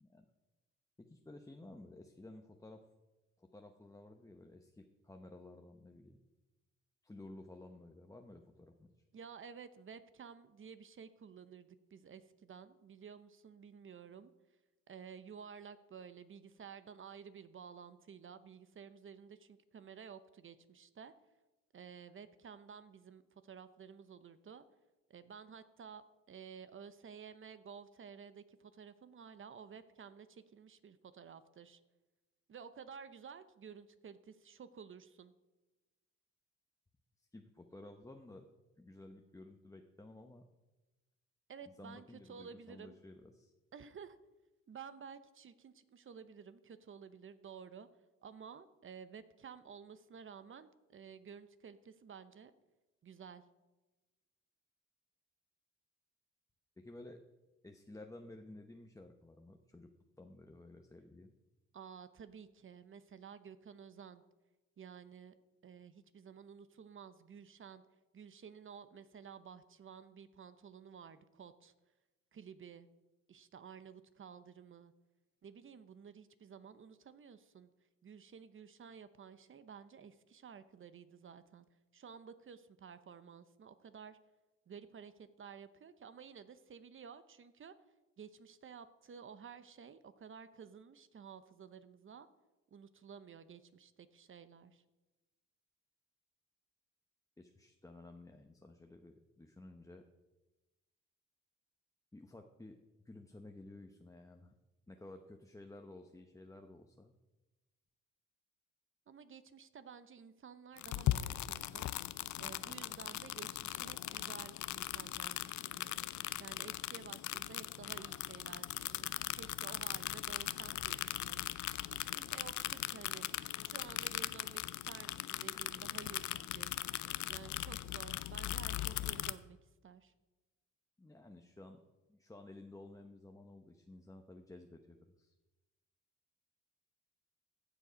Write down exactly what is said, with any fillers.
Yani. Peki hiç böyle şeyin var mı? Böyle eskiden fotoğraf fotoğrafları vardı ya, böyle eski kameralardan, ne bileyim. Florlu falan böyle. Var mı öyle fotoğrafın hiç? Ya evet, webcam diye bir şey kullanırdık biz eskiden. Biliyor musun bilmiyorum. Ee, yuvarlak böyle bilgisayardan ayrı bir bağlantıyla, bilgisayarın üzerinde çünkü kamera yoktu geçmişte. Ee, webcam'dan bizim fotoğraflarımız olurdu. Ee, ben hatta e, ÖSYM nokta gov nokta tr'deki fotoğrafım hala o webcam'le çekilmiş bir fotoğraftır. Ve o kadar güzel ki görüntü kalitesi, şok olursun. Eski bir fotoğraftan da güzel bir görüntü beklemem ama Evet, insan ben kötü bakınca bir olabilirim. duygusallaşıyor biraz. Ben belki çirkin çıkmış olabilirim, kötü olabilir, doğru. Ama e, webcam olmasına rağmen e, görüntü kalitesi bence güzel. Peki böyle eskilerden beri dinlediğin bir şarkı var mı? Çocukluktan beri böyle sevdiğin. Aa, tabii ki. Mesela Gökhan Özen. Yani e, hiçbir zaman unutulmaz. Gülşen. Gülşen'in o mesela bahçıvan bir pantolonu vardı. Kot. Klibi. İşte Arnavut kaldırımı. Ne bileyim, bunları hiçbir zaman unutamıyorsun. Gülşen'i Gülşen yapan şey bence eski şarkılarıydı zaten. Şu an bakıyorsun performansına, o kadar garip hareketler yapıyor ki, ama yine de seviliyor. Çünkü geçmişte yaptığı o her şey o kadar kazınmış ki hafızalarımıza, unutulamıyor geçmişteki şeyler. Geçmişten önemli yani, insan şöyle bir düşününce bir ufak bir gülümseme geliyor yüzüne yani. Ne kadar kötü şeyler de olsa, iyi şeyler de olsa. Ama geçmişte bence insanlar daha mantıklıydı. E, bu yüzden de geçmişte hep güzel insanlar düşünüyorum. Yani eskiye baktığımda hep daha iyi şeyler düşünüyorum. Keşke o haline dönsem diyorsun. Kimse yoktur ki hani şu anda geri dönmek ister misin dediğimde hayır diyorum. Yani çok zor. Bence herkes geri dönmek ister. Yani şu an şu an elinde olmayan bir zaman olduğu için insana tabii cezbediyor biraz.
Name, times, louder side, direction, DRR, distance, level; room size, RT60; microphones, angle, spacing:
voice 1, 1.0-2.8 3.4-6.2 7.0-8.9 37.2-38.5 38.8-40.5 41.8-43.5 56.8-57.2 57.6-59.9 60.2-61.4 97.4-100.0 102.1-102.8 103.0-104.5 104.9-107.1 131.0-131.8 132.1-135.3, left 2 dB, 10° left, 4 dB, 0.9 m, -54 dB
voice 2, 9.1-14.3 14.9-21.1 21.7-24.6 25.1-31.8 32.5-35.3 41.5-43.0 43.7-44.2 44.7-47.9 48.2-52.5 53.0-53.4 61.7-64.2 64.8-65.3 65.6-67.8 68.1-71.7 72.3-72.9 73.3-74.9 75.4-77.7 78.0-81.7 81.9-84.2 84.7-87.7 88.2-92.3 92.7-94.8 109.1-111.9 112.4-116.0 116.4-123.3 123.6-126.7 127.3-129.6 129.8-130.1, right 7 dB, 40° right, 13 dB, 0.8 m, -53 dB
sound 1, 110.8-129.3, left 14 dB, 70° left, 0.6 m, -39 dB
15.0 x 7.2 x 5.1 m, 1.1 s
cardioid pair, 90°, 30 cm